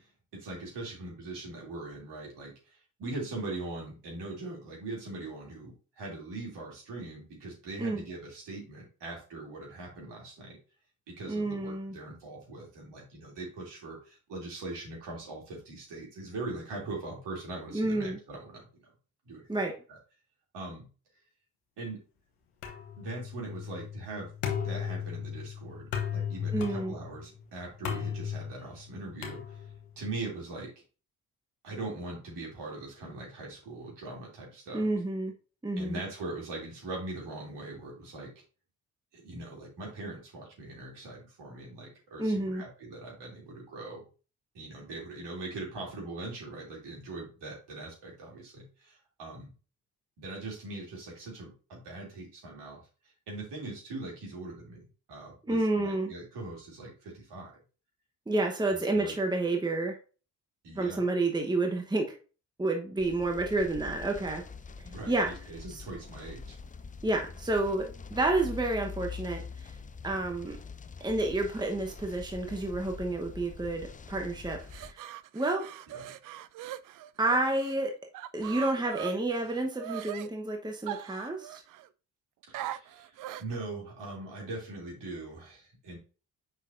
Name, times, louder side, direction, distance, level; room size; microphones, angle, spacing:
voice 1, 0.0-10.6 11.1-18.7 19.2-19.5 19.9-20.0 20.5-20.9 21.8-22.0 23.0-24.3 24.6-30.7 31.6-34.9 35.8-38.3 39.1-44.0 44.5-49.5 50.2-52.8 53.3-57.5 58.7-59.1 60.6-61.0 64.8-66.6 75.9-76.1 82.5-86.0, right 2 dB, 65° right, 3.0 m, -41 dB
voice 2, 11.3-12.0 17.7-18.2 19.5-19.8 26.5-26.9 34.7-35.3 35.6-36.0 42.2-42.6 55.4-56.1 58.3-60.0 60.8-62.2 62.6-64.4 65.0-65.3 65.7-65.8 67.0-69.7 70.0-70.6 71.0-74.9 75.3-75.7 77.2-78.0 78.3-81.6, right 2 dB, 10° right, 1.1 m, -30 dB
sound 1, 22.6-30.0, left 8 dB, 85° left, 1.1 m, -36 dB
sound 2, 63.0-74.9, left 5 dB, 20° left, 0.5 m, -44 dB
sound 3, 74.5-77.8 78.1-80.3 80.9-81.9 82.5-83.6, right 13 dB, 50° right, 0.4 m, -41 dB
6.5 x 5.5 x 2.6 m
hypercardioid pair, 45°, 44 cm